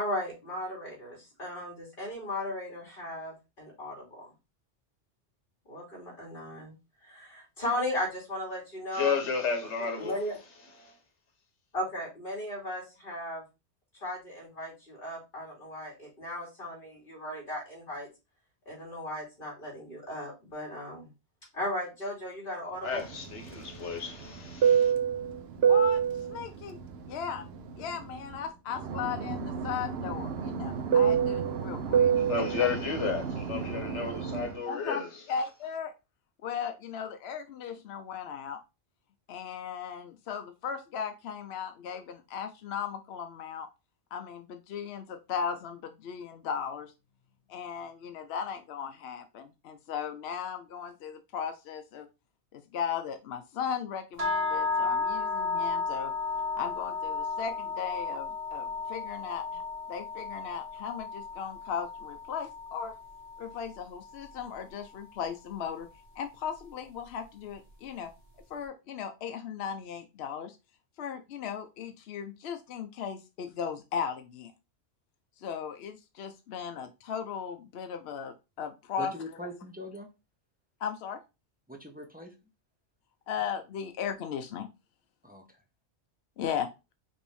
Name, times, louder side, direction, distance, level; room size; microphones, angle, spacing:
voice 1, 0.0-4.3 5.7-6.7 7.0-9.2 10.0-10.4 11.7-13.4 13.9-18.1 18.7-21.1 21.5-23.1, left 1 dB, 50° left, 2.9 m, -36 dB
voice 2, 8.9-10.1 10.8-11.0 22.8-24.9 32.1-35.1, left 5 dB, 85° left, 1.4 m, -32 dB
Fixed-wing aircraft airplane, 23.0-28.4 28.7-34.6, right 7 dB, 65° right, 0.9 m, -28 dB
voice 3, 25.6-26.0 26.3-26.8 27.1-32.1 34.7-35.0 35.3-35.9 36.4-38.6 39.3-43.7 44.1-46.9 47.5-52.1 52.5-56.1 56.5-59.6 59.9-62.9 63.4-65.9 66.2-68.1 68.5-70.6 71.0-74.5 75.4-79.1 79.4-79.5 80.8-81.2 83.3-84.7 86.4-86.7, left 7 dB, 70° left, 0.8 m, -37 dB
sound 1, 54.2-64.3, left 4 dB, 35° right, 1.1 m, -34 dB
voice 4, 79.0-80.1 81.7-82.3 85.2-85.6, equal, 10° right, 0.7 m, -42 dB
5.3 x 2.7 x 3.3 m
omnidirectional pair, 1.2 m